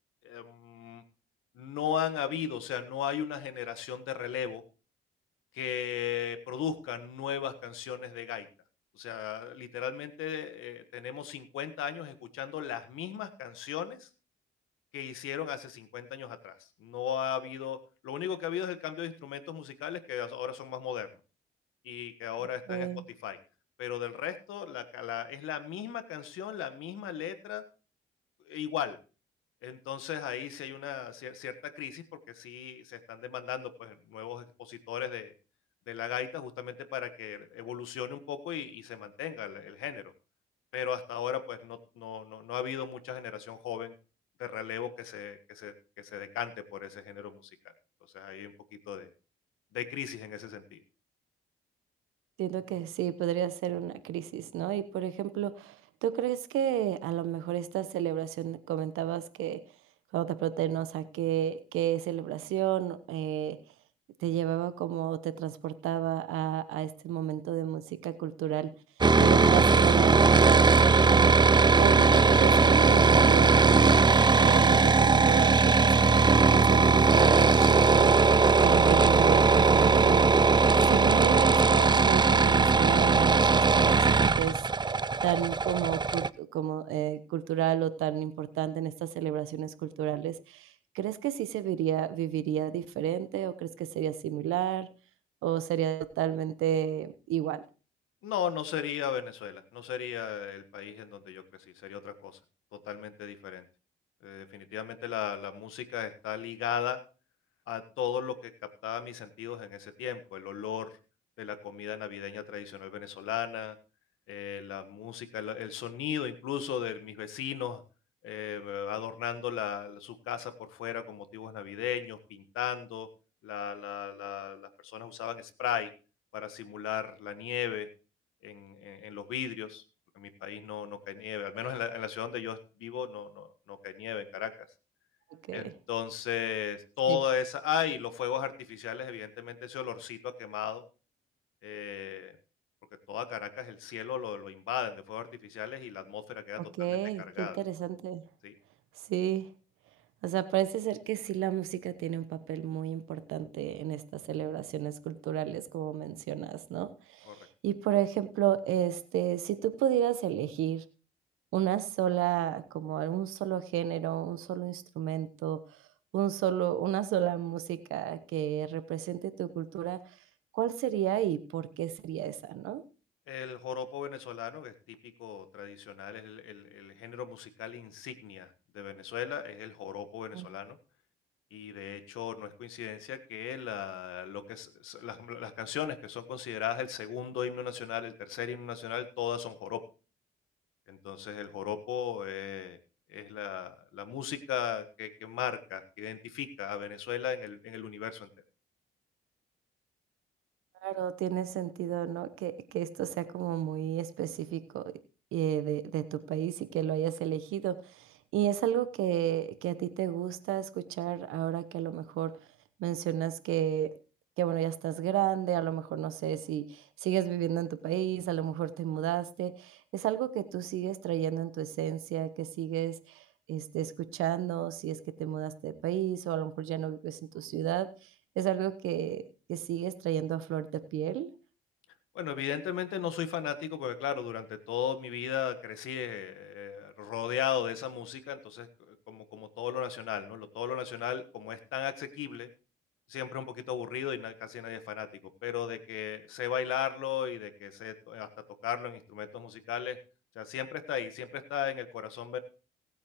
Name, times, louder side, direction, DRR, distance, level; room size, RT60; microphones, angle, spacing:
voice 1, 0.2-1.0 1.5-4.6 5.5-8.5 8.9-14.1 14.9-16.5 16.8-17.8 18.0-21.1 21.8-22.9 23.2-23.4 23.8-27.6 28.5-29.0 29.6-35.3 35.9-40.0 40.7-43.9 44.4-47.5 48.1-48.5 48.9-49.1 49.7-50.8 98.2-101.4 101.8-102.4 102.9-103.6 104.2-107.0 107.7-108.5 108.8-110.9 111.4-113.8 114.3-117.8 118.2-123.1 123.4-125.9 126.3-127.9 128.4-129.8 130.1-134.5 135.5-140.8 141.6-142.4 143.1-147.0 147.4-147.6 148.4-148.5 157.3-157.4 173.3-180.8 181.5-189.8 190.9-192.8 193.1-198.3 232.1-242.5 243.1-245.1 245.4-248.3 248.6-250.0 250.3-252.4, left 9 dB, 75° left, 11 dB, 1.4 m, -36 dB
voice 2, 22.7-23.0 52.4-59.6 60.1-63.6 64.2-68.7 69.2-71.4 71.8-74.1 74.4-80.3 80.9-84.6 84.8-84.9 85.2-94.9 95.4-97.6 135.3-135.6 137.1-137.2 146.6-148.2 149.1-149.5 150.2-160.8 161.5-165.6 166.1-170.0 170.5-172.8 180.3-180.5 200.8-204.9 205.3-212.3 212.8-213.9 214.4-227.9 228.4-229.2 229.5-231.3, right 11 dB, 75° right, 13 dB, 1.1 m, -31 dB
sound 1, 69.0-86.3, right 4 dB, 20° right, 0.5 m, -20 dB
18.5 x 8.5 x 3.0 m, 0.33 s
hypercardioid pair, 45°, 21 cm